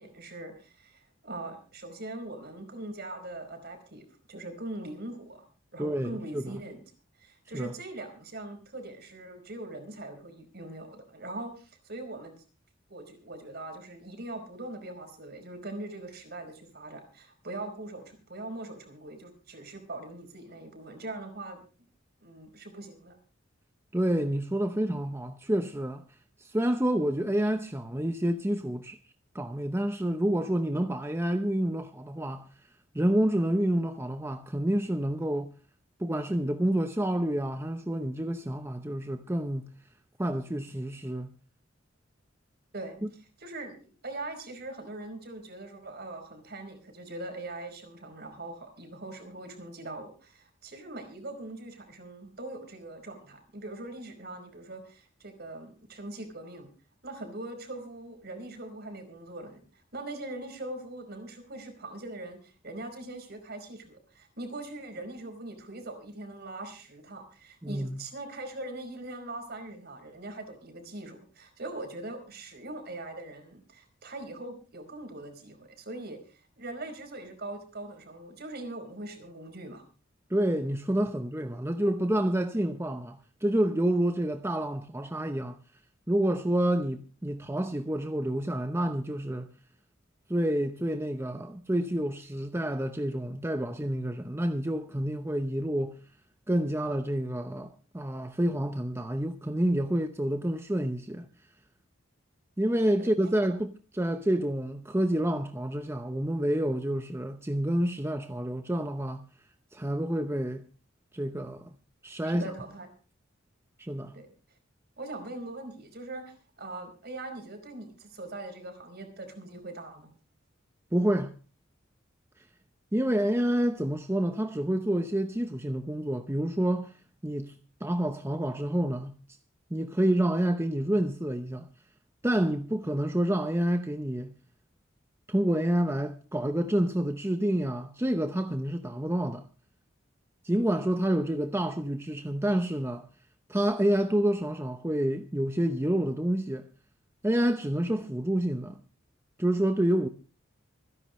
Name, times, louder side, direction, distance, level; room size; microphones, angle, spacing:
voice 1, 0.0-5.5 5.7-6.8 7.2-12.3 12.9-21.6 22.2-23.2 42.7-43.0 43.4-56.7 57.0-79.8 103.0-103.1 112.2-112.9 114.1-114.3 115.0-120.1, right 2 dB, 50° right, 4.8 m, -41 dB
voice 2, 5.8-6.6 7.5-7.7 23.9-26.0 26.4-29.0 29.3-32.5 32.9-35.5 36.0-39.7 40.2-41.3 67.6-68.0 80.3-85.6 86.1-89.5 90.3-96.0 96.5-101.3 102.6-109.2 109.7-110.6 111.1-111.7 112.0-112.4 113.8-114.1 120.9-121.3 122.9-126.9 127.2-129.2 129.7-131.7 132.2-134.3 135.3-139.4 140.4-143.1 143.5-146.7 147.2-148.8 149.4-150.1, right 1 dB, 10° right, 0.8 m, -28 dB
26.5 x 11.0 x 3.2 m
head